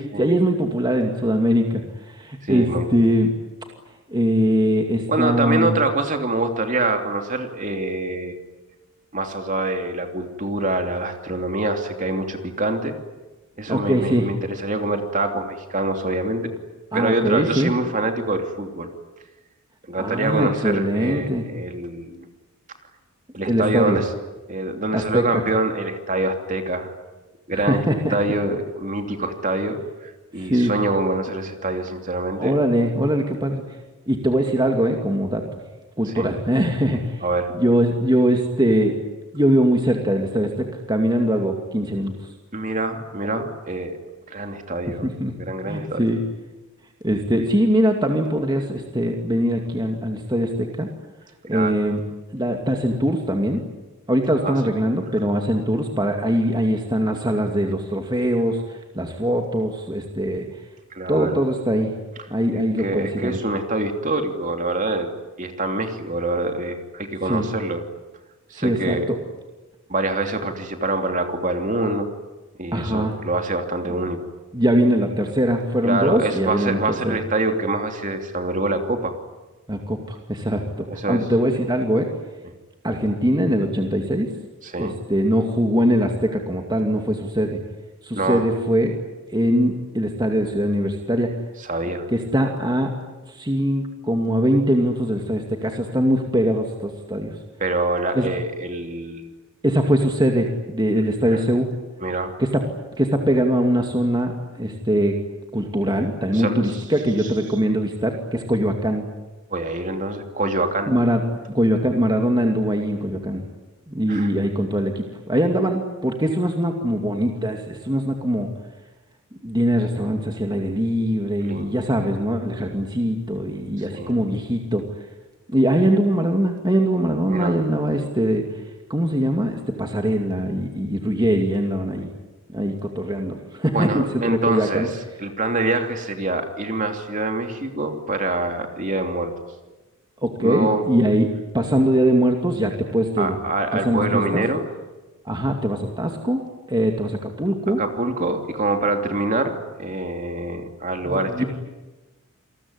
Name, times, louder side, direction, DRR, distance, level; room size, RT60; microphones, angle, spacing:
voice 1, 0.0-3.3 4.1-5.8 13.7-14.3 16.9-17.7 19.9-21.5 23.5-24.0 24.9-25.4 27.5-28.2 30.4-30.7 32.4-33.7 34.1-35.5 36.0-37.2 37.5-39.0 39.3-42.1 45.0-45.4 45.6-46.2 47.0-50.9 51.5-52.0 52.3-53.6 54.1-60.5 61.1-61.9 62.3-63.5 67.3-67.5 68.5-69.2 72.7-73.1 74.5-77.2 79.7-82.1 82.8-84.3 84.8-87.6 88.0-89.0 89.3-91.3 92.1-93.0 93.3-97.3 98.1-98.3 99.6-101.7 102.4-102.7 103.0-105.2 105.5-109.1 110.9-111.2 111.5-113.4 113.9-118.5 119.4-124.8 125.5-128.5 128.9-132.1 132.5-134.9 140.2-143.4 143.7-144.4 145.2-147.8 151.0-151.4, equal, 20° right, 3 dB, 2.4 m, -22 dB
voice 2, 2.5-2.9 5.1-8.4 9.1-13.0 13.6-16.5 16.9-18.9 19.9-22.3 23.3-24.1 24.5-26.9 27.5-27.8 28.1-32.6 36.1-36.3 37.2-37.5 42.5-44.0 44.3-45.0 45.4-46.0 51.5-51.8 54.4-54.7 60.9-61.4 62.8-67.8 68.5-69.0 69.9-72.1 72.6-74.2 75.8-79.1 80.9-81.2 84.6-85.0 88.1-88.4 91.6-92.1 97.6-99.3 102.0-102.3 106.3-106.6 109.5-110.9 114.1-114.3 121.4-121.7 123.9-124.1 127.3-127.6 133.7-134.9 135.2-139.3 140.4-140.8 143.2-144.6 147.8-151.4, right 2 dB, 35° right, 5 dB, 3.0 m, -25 dB
28.5 x 21.0 x 9.8 m, 1.2 s
head